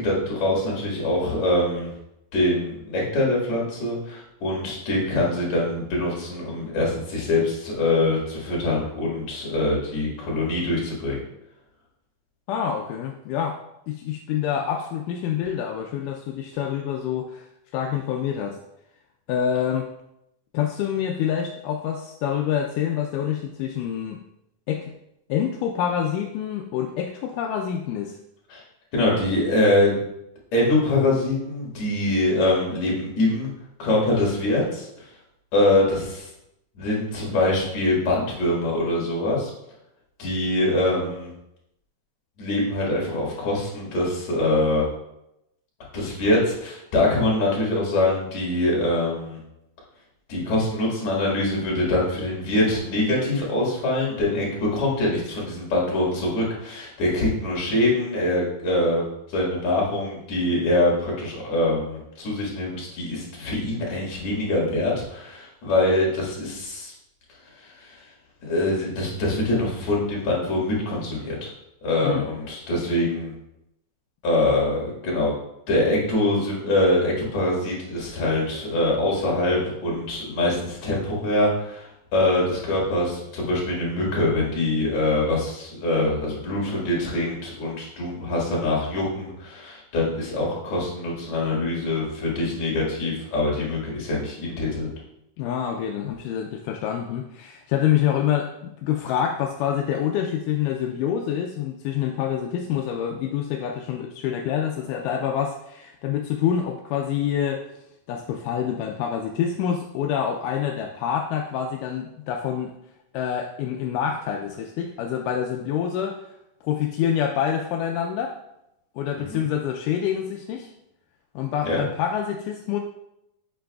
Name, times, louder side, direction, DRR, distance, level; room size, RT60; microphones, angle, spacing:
voice 1, 0.0-1.9 2.3-11.2 28.5-28.6 28.9-30.0 30.5-33.5 33.8-34.9 35.5-36.3 36.8-39.5 40.2-41.3 42.4-44.8 45.9-49.4 50.3-59.0 59.3-66.9 67.6-68.0 68.4-71.5 71.8-73.3 74.2-75.3 75.7-94.9 119.2-119.5 121.6-121.8, left 1 dB, 60° left, -4 dB, 3.0 m, -24 dB
voice 2, 12.5-13.6 13.9-17.5 17.7-18.6 19.3-19.9 20.5-24.2 24.7-24.9 25.3-28.2 72.0-72.3 95.4-107.7 108.1-112.7 113.1-116.2 116.6-118.4 119.0-120.7 121.4-122.8, left 9 dB, 85° left, 2 dB, 2.1 m, -26 dB
7.6 x 6.1 x 2.3 m, 0.83 s
omnidirectional pair, 3.7 m